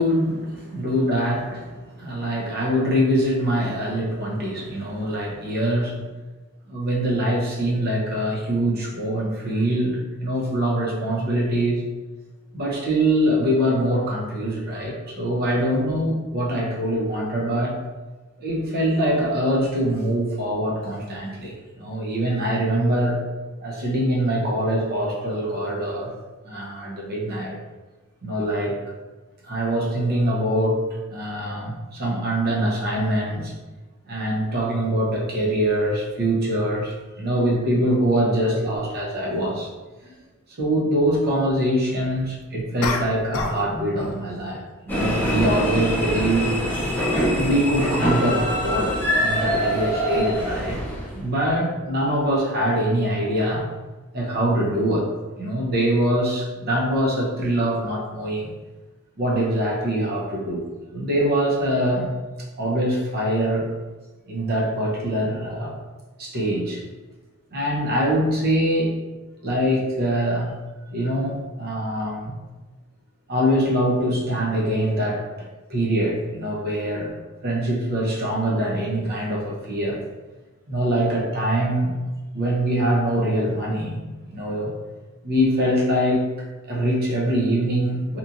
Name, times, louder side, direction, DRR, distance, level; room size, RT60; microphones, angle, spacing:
voice 1, 0.0-6.0 6.7-11.9 12.5-17.7 18.4-23.2 23.6-26.1 26.4-27.6 28.2-28.8 29.4-30.8 31.1-33.5 34.1-39.7 40.0-40.1 40.6-46.5 47.3-50.8 51.1-53.7 54.1-55.1 55.4-58.5 59.2-60.6 60.9-62.1 62.6-63.7 64.3-65.8 66.2-66.8 67.5-68.9 69.4-70.5 70.9-72.4 73.3-75.2 75.7-77.1 77.4-80.0 80.7-82.0 82.3-84.7 85.2-88.2, equal, 45° right, -2 dB, 0.6 m, -23 dB
sound 1, 38.8-38.9 42.8-43.7 44.0-44.3, left 4 dB, 75° left, 0.3 m, -28 dB
sound 2, 44.9-51.2, equal, 10° left, 0.7 m, -24 dB
2.9 x 2.4 x 2.5 m, 1.2 s
head